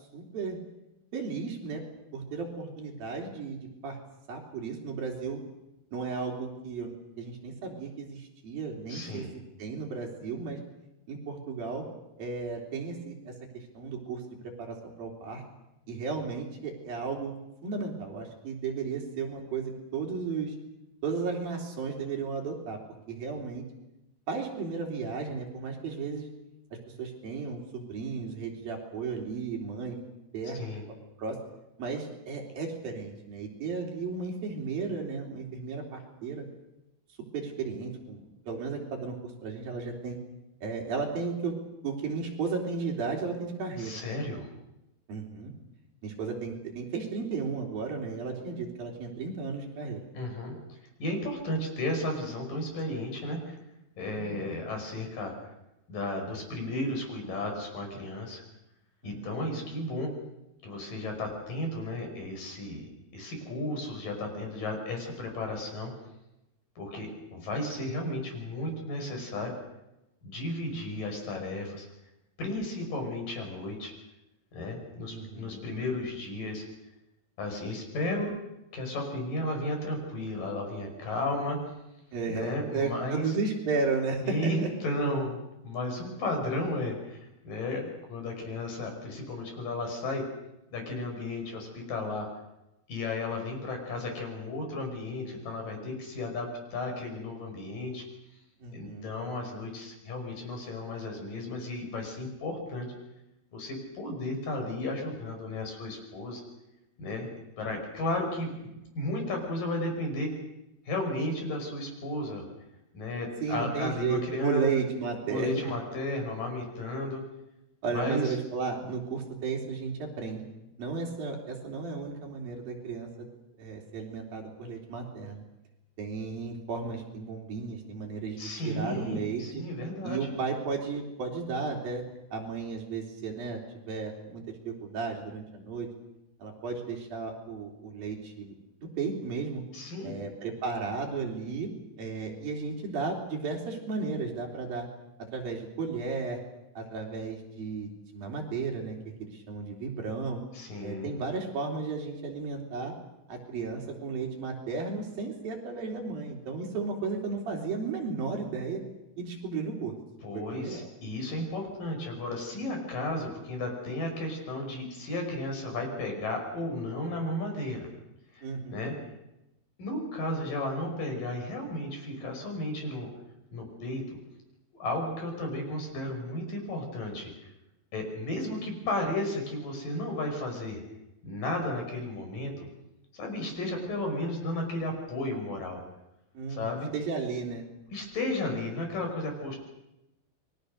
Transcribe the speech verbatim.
super feliz, né, por ter a oportunidade de de passar por isso. No Brasil não é algo que eu que a gente nem sabia que existia, nem sei se Sim. tem no Brasil, mas em Portugal, eh, tem esse essa questão do curso de preparação para o parto, e realmente é algo fundamental. Acho que deveria ser uma coisa que todos os todas as nações deveriam adotar, porque realmente faz primeira viagem, né, por mais que às vezes as pessoas tenham sobrinhos, rede de apoio ali, mãe perto, Sim. próximo, mas é é diferente, né, e ter ali uma enfermeira, né, uma enfermeira parteira super experiente, com pelo menos a que está dando curso pra gente, ela já tem, eh, ela tem o que eu o que minha esposa tem de idade, ela tem de carreira. Sério? Uhum. Minha esposa tem tem fez trinta e um agora, né, e ela tinha dito que ela tinha trinta anos de carreira. Uhum. E é importante ter essa visão tão experiente, né, eh, acerca da dos primeiros cuidados com a criança. Então é isso, que bom que você já está tendo, né, esse esse curso, já está tendo já essa preparação, porque vai ser realmente muito necessário dividir as tarefas, principalmente à noite, né, nos nos primeiros dias. Assim, espero que a sua filhinha ela venha tranquila, ela venha calma, né, É, é mas todos esperam, né. então, mas o padrão é, né, quando a criança, principalmente quando ela sai daquele ambiente hospitalar, e aí ela vem para casa que é um outro ambiente, então ela vai ter que se adaptar àquele novo ambiente, Uhum. então as noites realmente não serão mais as mesmas e vai ser importante você poder estar ali ajudando, né, a sua esposa, né, para claro que muita coisa vai depender realmente da sua esposa, né, Sim, não a tem a língua jeito, o criando, leite o leite materno. materno, amamentando, Olha, mas eu vou mas te falar, no curso até isso a gente aprende. Não essa essa não é a única maneira da criança, eh, ser alimentada por leite materno. Tem formas, tem bombinhas, tem maneiras de tirar o sim, sim, é leite, e o verdade. pai pode pode dar até a mãe, às vezes, se, né, tiver muita dificuldade durante a noite, ela pode deixar o o leite do peito mesmo, Sim, eh, preparado ali, eh, e a gente dá diversas maneiras. Dá para dar através de colher, através de de mamadeira, né, que aqui eles chamam de biberão. Eh, tem sim. várias formas de a gente alimentar a criança com leite materno sem ser através da mãe. Então isso é uma coisa que eu não fazia a menor ideia e descobri no curso. Foi bem Pois, legal. e isso é importante. Agora, se acaso, porque ainda tem a questão de se a criança vai pegar ou não na mamadeira, né. Uhum. No caso de ela não pegar e realmente ficar somente no no peito, algo que eu também considero muito importante, é mesmo que pareça que você não vai fazer nada naquele momento, sabe, esteja pelo menos dando aquele apoio moral, Uhum. sabe. Esteja ali, né. Esteja ali, não é aquela coisa: "Poxa,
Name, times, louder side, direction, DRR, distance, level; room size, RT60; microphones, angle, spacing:
voice 1, 0.1-0.6 1.1-1.8 2.1-4.0 4.3-5.4 5.9-9.3 9.6-10.6 11.1-11.8 12.2-15.4 15.9-20.5 21.0-22.8 23.1-23.6 24.3-26.3 27.0-30.0 30.3-30.6 31.2-31.4 31.8-36.4 37.3-39.2 39.4-40.2 40.6-41.5 41.8-44.0 45.1-45.5 46.0-50.0 54.1-54.5 59.0-59.3 75.1-75.6 82.1-84.7 98.6-99.1 113.4-115.7 117.8-120.4 120.8-123.3 123.6-125.4 126.0-129.6 130.0-132.0 132.3-133.6 133.9-135.9 136.4-138.6 139.0-139.6 140.0-141.7 142.0-144.9 145.3-146.4 146.8-150.4 150.8-152.9 153.3-158.8 159.2-159.9 160.3-160.8 168.4-168.9 186.4-187.6, right 4 dB, 60° right, 1 dB, 5.2 m, -34 dB
voice 2, 8.9-9.3 30.5-30.8 43.8-44.5 50.1-53.6 54.0-55.3 55.9-58.4 59.0-60.1 60.6-62.9 63.1-65.9 66.8-69.5 70.2-71.9 72.4-73.9 74.5-76.7 77.4-78.3 78.7-81.6 82.3-83.4 84.2-90.2 90.7-92.3 92.9-98.0 98.7-102.9 103.5-106.4 107.0-107.3 107.6-110.3 110.9-112.5 112.9-114.7 115.3-117.2 117.9-118.4 128.4-130.3 139.7-140.2 150.5-151.1 160.2-167.9 168.3-168.4 168.7-169.0 169.8-173.1 173.5-174.2 174.8-177.3 177.9-180.8 181.2-182.7 183.1-185.8 186.5-186.9 187.9-189.6, left 1 dB, 55° left, 3 dB, 6.9 m, -34 dB
29.5 x 22.5 x 6.6 m, 0.90 s
omnidirectional pair, 4.8 m